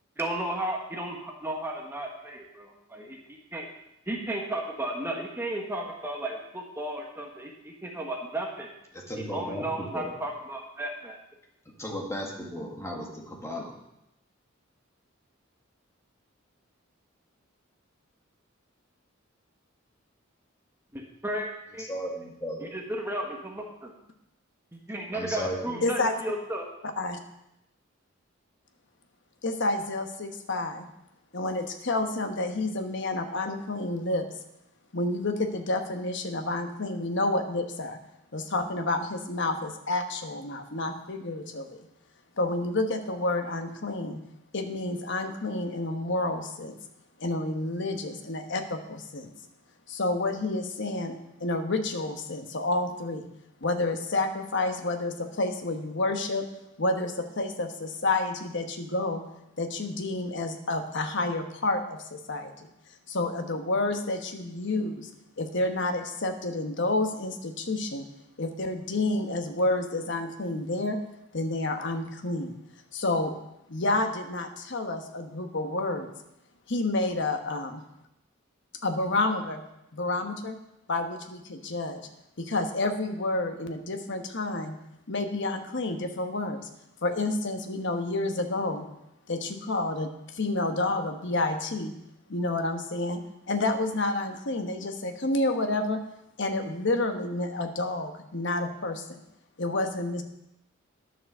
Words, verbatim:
He don't know how. He don't know how to not say it, bro. Like he, he can't. He can't talk about nothing. He can't even talk about like football or something. He, he can't talk about nothing. He only knows how to talk about basketball. Talk about basketball. How was the Kabbalah? Sorry, you just sit around and come up with it. You ain't never got to prove nothing to yourself. It's Isaiah six five. And when it tells him that he's a man of unclean lips, when you look at the definition of unclean, we know what lips are. It was talking about his mouth, his actual mouth, not figuratively. But when you look at the word unclean, it means unclean in a moral sense, in a religious, in an ethical sense. So what he is saying in a ritual sense, so all three, whether it's sacrifice, whether it's a place where you worship, whether it's a place of society that you go, that you deem as a, a higher part of society. So uh, the words that you use, if they're not accepted in those institutions, if they're deemed as words that's unclean there, then they are unclean. So Yah did not tell us a group of words. He made a, um, a barometer, barometer by which we could judge, because every word in a different time may be unclean, different words. For instance, we know years ago that you called a female dog a B I T, you know what I'm saying? And that was not unclean. They just said, come here, whatever. And it literally meant a dog, not a person. It wasn't mis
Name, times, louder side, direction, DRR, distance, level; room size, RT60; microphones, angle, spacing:
voice 1, 0.2-3.7 4.1-8.7 9.3-11.2 20.9-21.9 22.6-23.9 24.7-26.7, right 1 dB, 10° right, 0 dB, 1.3 m, -34 dB
voice 2, 9.1-10.1 11.8-13.7 21.9-22.7 25.1-25.8, equal, 15° left, -1 dB, 2.0 m, -35 dB
voice 3, 25.8-26.2 27.0-27.2 29.4-30.9 31.3-34.3 34.9-38.0 38.3-41.8 42.4-44.2 44.5-46.8 47.2-49.3 49.9-53.3 53.6-56.5 56.8-59.2 59.6-62.7 63.1-65.1 65.4-68.1 68.4-71.0 71.3-72.5 72.9-73.3 73.7-76.1 76.7-77.8 78.8-79.6 79.9-80.6 80.9-82.0 82.4-84.7 85.1-86.7 87.0-88.9 89.3-91.9 92.3-93.2 93.5-96.0 96.4-99.2 99.6-100.2, left 2 dB, 60° left, 6 dB, 1.2 m, -29 dB
11.0 x 6.8 x 6.8 m, 0.86 s
head